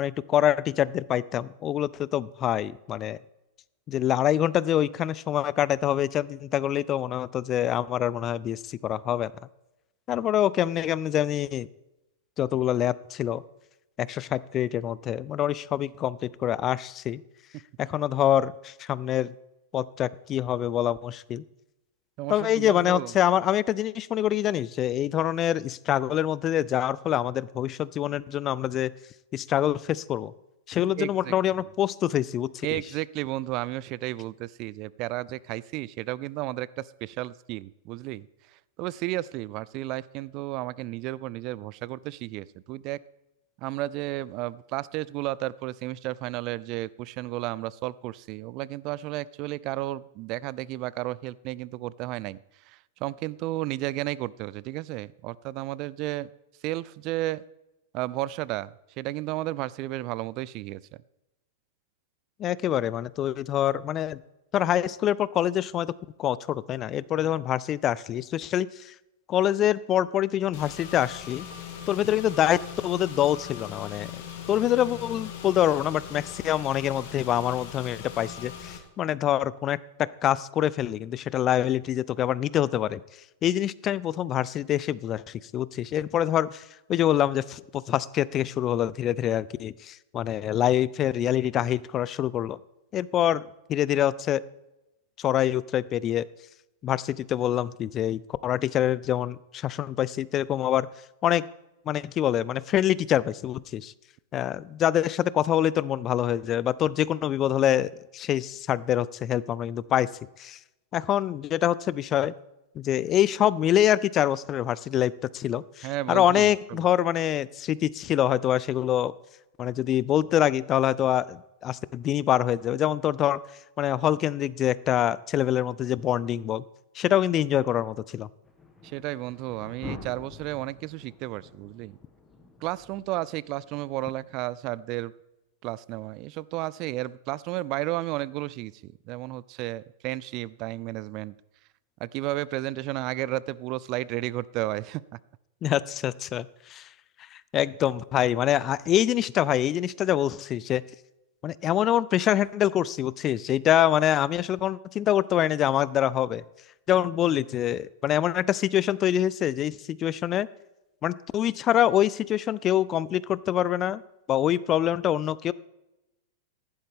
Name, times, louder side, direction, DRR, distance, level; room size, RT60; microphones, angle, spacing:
voice 1, 0.0-3.2 3.9-9.3 10.1-11.7 12.4-13.4 14.0-17.2 17.8-19.3 19.7-21.4 22.3-28.9 29.3-30.3 30.7-32.8 62.4-64.2 64.5-65.9 66.2-68.9 69.3-71.5 71.9-74.1 74.5-83.0 83.4-86.6 86.9-92.6 92.9-94.4 95.2-96.3 96.8-100.9 101.2-101.5 101.9-103.9 104.3-110.1 110.4-110.6 110.9-112.3 112.8-119.1 119.6-123.4 123.8-126.6 126.9-128.3 145.6-146.9 147.3-150.8 151.4-156.4 156.9-160.5 161.0-164.0 164.3-165.5, left 11 dB, 30° left, 20 dB, 0.4 m, -25 dB
voice 2, 22.2-23.1 31.0-31.3 32.6-38.3 38.8-43.0 43.6-52.4 52.7-56.3 56.6-57.4 57.9-60.8 115.8-116.8 128.8-132.0 132.6-135.1 135.6-141.3 142.0-145.0, right 17 dB, 45° right, 21 dB, 0.4 m, -33 dB
Car / Engine, 70.5-78.8, left 8 dB, 55° left, 2.2 m, -40 dB
sound 1, 128.4-134.5, left 4 dB, 10° left, 1.8 m, -47 dB
14.5 x 11.5 x 3.6 m, 0.94 s
figure-of-eight pair, 95°, 0 cm